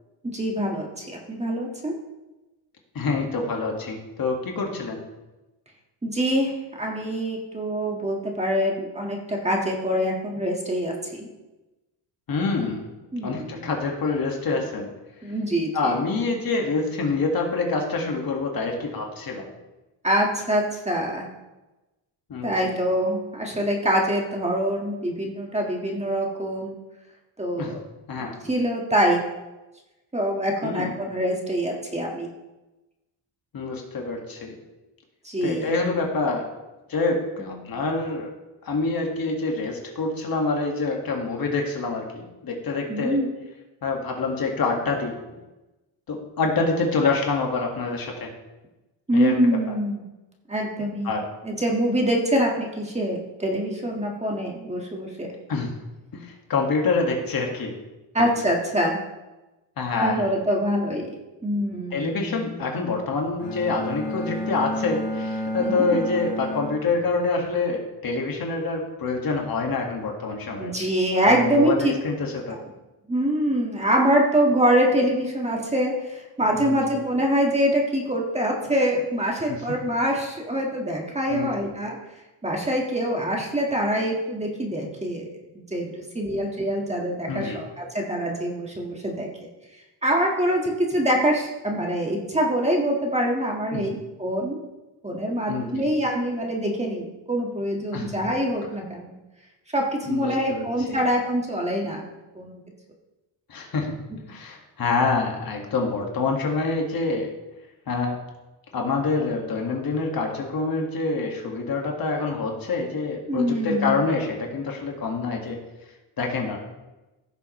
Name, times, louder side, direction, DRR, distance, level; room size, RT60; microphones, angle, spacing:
voice 1, 0.2-2.0 6.0-11.3 13.1-13.7 15.2-16.0 20.0-21.3 22.4-26.8 27.4-27.8 28.4-29.3 30.1-32.3 35.2-35.9 37.4-37.7 42.9-43.3 49.1-50.0 50.5-51.2 51.4-55.3 58.1-59.0 60.0-61.1 61.4-62.5 65.6-66.0 70.6-71.9 72.5-72.6 73.1-82.0 82.4-85.3 85.5-89.3 90.0-94.6 95.0-99.2 99.7-102.6 113.3-114.0, equal, 15° right, -1 dB, 1.8 m, -25 dB
voice 2, 2.9-5.0 12.3-12.9 13.2-14.9 15.7-19.5 22.3-22.7 27.6-27.7 28.1-28.4 30.6-30.9 33.5-34.6 35.4-36.5 36.9-38.3 38.6-43.2 43.8-45.4 46.1-48.3 49.1-49.3 49.7-49.8 51.0-51.2 55.5-55.7 56.1-57.7 59.8-60.3 61.9-70.7 71.2-72.6 76.5-76.8 79.5-79.6 81.3-81.7 87.3-87.6 93.7-93.9 95.5-95.9 97.9-98.1 100.1-101.0 103.5-104.0 104.3-107.3 107.9-108.2 108.7-115.6 116.2-116.6, left 3 dB, 50° left, 1 dB, 2.0 m, -26 dB
Bowed string instrument, 63.4-67.5, left 1 dB, 70° left, 2.1 m, -31 dB
16.0 x 6.7 x 3.2 m, 1.0 s
cardioid pair, 115°, 45 cm